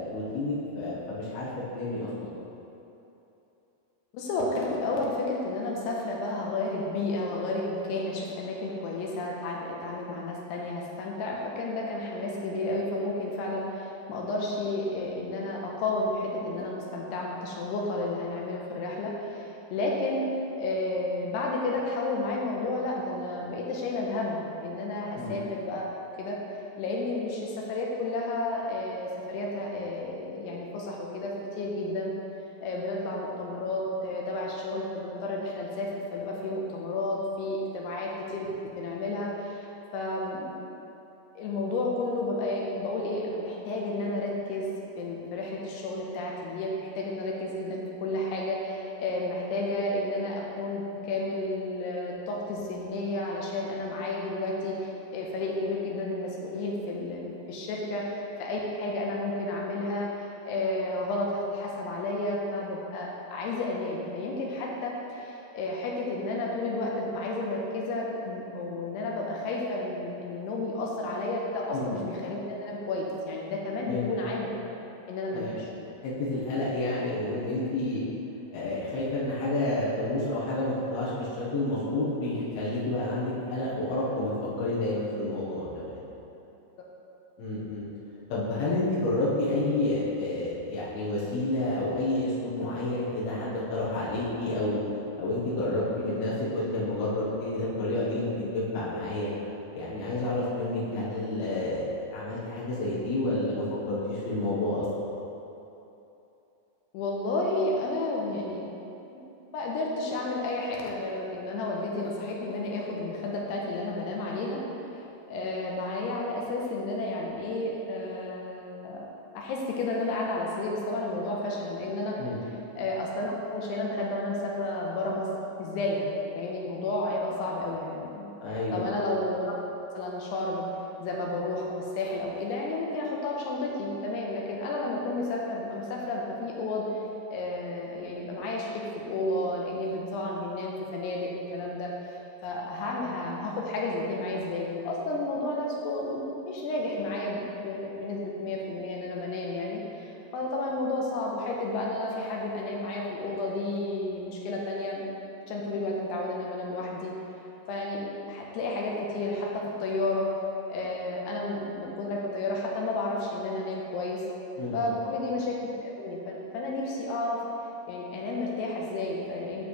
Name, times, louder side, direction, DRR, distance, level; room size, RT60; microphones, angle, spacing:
voice 1, 0.0-2.3 25.1-25.4 71.7-72.0 73.9-74.1 75.3-75.7 76.0-78.0 78.5-84.3 84.6-86.0 87.4-87.9 88.3-94.8 95.2-99.3 99.7-101.8 102.1-105.1 122.2-122.4 128.4-128.9 164.6-164.9, left 2 dB, 70° left, -8 dB, 2.6 m, -30 dB
voice 2, 4.1-20.2 20.6-25.9 26.2-26.4 26.8-32.1 32.6-40.5 41.4-44.7 45.0-60.1 60.5-74.5 75.1-75.7 106.9-108.8 109.1-109.2 109.5-114.6 115.3-119.1 119.3-122.2 122.8-125.3 125.6-128.4 128.7-129.5 129.9-130.7 131.0-137.0 137.3-142.2 142.4-155.1 155.5-157.1 157.7-160.3 160.7-164.2 164.7-167.4 167.9-169.7, left 2 dB, 85° left, -2 dB, 2.4 m, -31 dB
9.6 x 6.1 x 3.1 m, 2.9 s
omnidirectional pair, 5.5 m